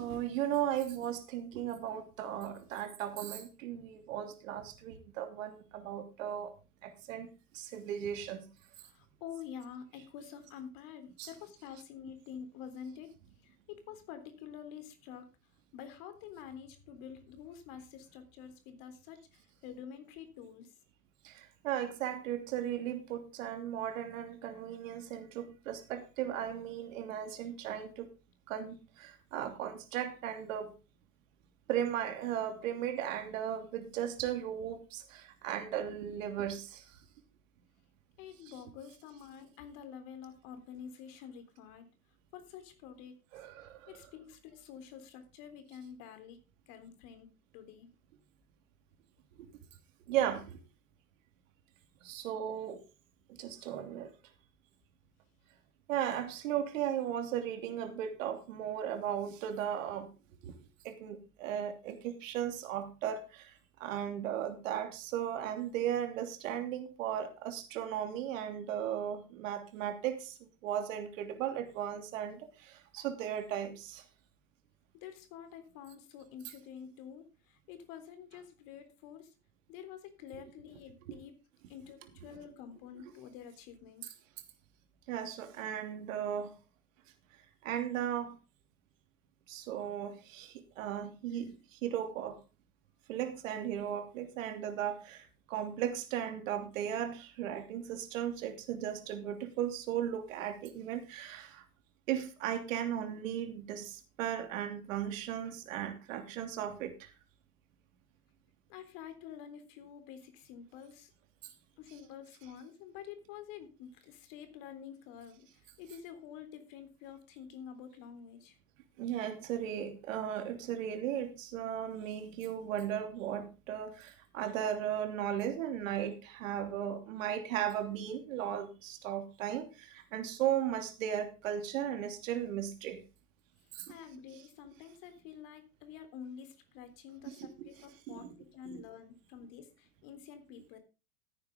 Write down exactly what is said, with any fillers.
Uh, you know, I was thinking about uh, that documentary we watched last week, the one about uh, accent civilizations. Oh, yeah, Echoes of Empire. That was fascinating, wasn't it? It was particularly struck by how they managed to build those massive structures with uh, such rudimentary tools. Yeah, exactly. It's a really puts and modern and convenience into perspective. I mean, imagine trying to con- uh, construct and uh, pyramid, uh, pyramid and uh, with just uh, ropes and uh, levers. It boggles the mind and the level of organization required for such projects. It speaks to a social structure we can barely confront today. Yeah. So, just one minute. Yeah, absolutely. I was uh, reading a bit of more about the uh, Eg- uh, Egyptians after, and uh, that's uh, and their understanding for astronomy and uh, mathematics was incredible advanced and so their times. That's what I found so intriguing too. It wasn't just brute force, there was a clearly a deep intellectual component to their achievements. Yeah. So and uh, and uh, so he, uh, he hieroglyphics and hieroglyphics and the complex stand of their writing systems. It's just a beautiful. So look at even if I can only despair and functions and fractions of it. I tried to learn a few basic symbols symbols once, but it was a steep learning curve. It is a whole different way of thinking about language. Yeah, it's a re- uh, it's a really it's uh, make you wonder what uh, other uh, knowledge and might have uh, might have a been lost of time and so much their culture and still mystery. I agree. Sometimes I feel like we are only scratching the surface of what we can learn from these ancient people.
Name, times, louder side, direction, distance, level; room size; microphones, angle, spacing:
voice 1, 0.0-6.5 6.8-7.3 7.5-8.5 11.2-11.3 21.2-28.1 28.5-30.7 31.7-36.9 43.3-43.9 49.4-49.5 50.1-50.6 52.0-52.8 53.4-54.1 55.9-60.1 60.4-60.5 60.8-63.5 63.8-70.4 70.6-74.0 81.0-81.2 85.1-86.5 87.6-88.4 89.5-92.4 93.1-101.6 102.1-107.1 119.0-133.0 133.7-133.9 137.3-137.7 138.1-138.3 138.7-138.8, right 10 dB, 60° right, 2.9 m, -36 dB
voice 2, 8.8-13.1 13.4-15.3 15.7-20.7 38.2-41.9 42.3-43.2 43.9-46.4 46.7-47.9 74.9-79.3 79.7-81.3 81.7-84.1 108.7-111.1 111.8-115.5 115.8-118.6 133.9-138.3 138.5-140.8, left 8 dB, 45° left, 3.7 m, -48 dB
14.0 x 9.8 x 3.7 m
hypercardioid pair, 100°, 45 cm